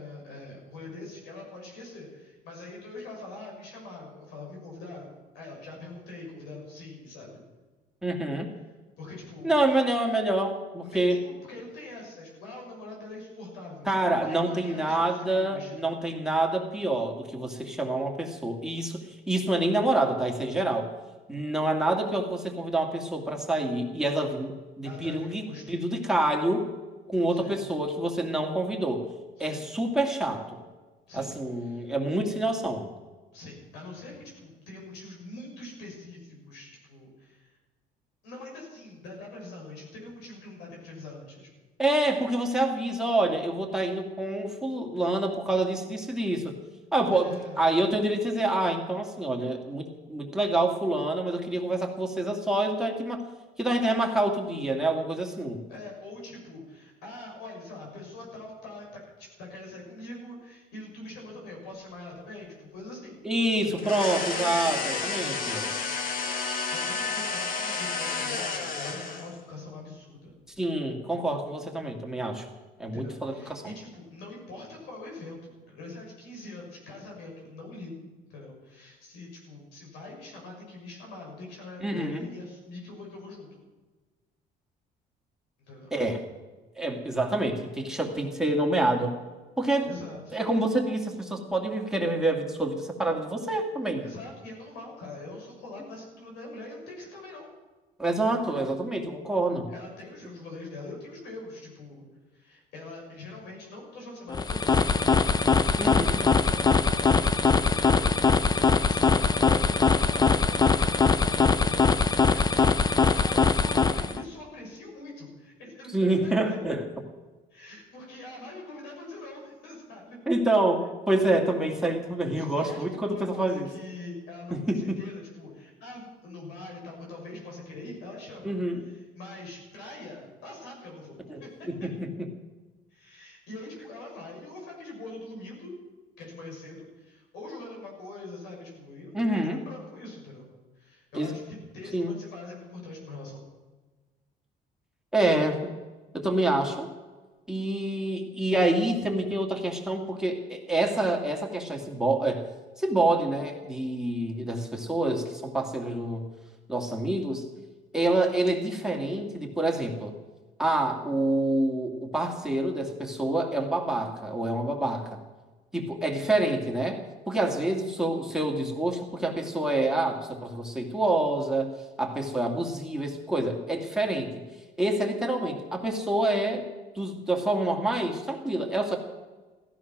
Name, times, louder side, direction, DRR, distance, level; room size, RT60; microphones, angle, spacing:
voice 1, 0.0-7.4 9.0-9.6 10.8-16.0 24.8-25.8 27.3-27.6 29.4-29.6 31.1-31.9 33.3-37.6 38.2-41.5 47.1-47.6 55.7-58.9 59.2-63.2 63.6-65.9 66.3-70.3 72.8-78.0 78.3-83.6 85.6-85.9 89.8-90.4 94.0-97.5 99.7-102.1 102.3-116.6 117.5-120.2 122.4-131.9 132.9-135.8 136.2-140.5 140.8-143.4, left 2 dB, 90° left, -1 dB, 7.0 m, -43 dB
voice 2, 8.0-8.5 9.4-11.2 13.9-20.9 21.3-26.7 27.1-29.1 29.4-30.5 31.1-32.9 41.8-46.5 46.9-47.3 47.6-53.2 53.6-55.6 63.2-65.6 70.6-72.4 72.8-73.6 81.8-82.3 85.9-86.2 86.8-89.1 89.6-89.9 90.3-94.0 98.0-99.7 105.8-106.2 115.9-116.9 120.3-123.7 124.7-125.0 128.4-128.8 131.3-131.4 131.7-132.3 139.1-139.6 141.1-141.3 141.9-142.1 145.1-145.7 146.1-146.9 147.5-152.5 152.8-156.3 156.7-157.4 157.9-160.1 160.6-165.2 165.7-171.7 172.0-174.4 174.8-176.7 176.9-179.0, right 1 dB, 5° right, 0 dB, 2.4 m, -27 dB
sound 1, 63.8-69.4, left 4 dB, 55° left, 2.0 m, -31 dB
sound 2, 104.3-114.2, left 5 dB, 25° left, 0.7 m, -22 dB
16.0 x 14.5 x 6.2 m, 1.3 s
cardioid pair, 110°, 17 cm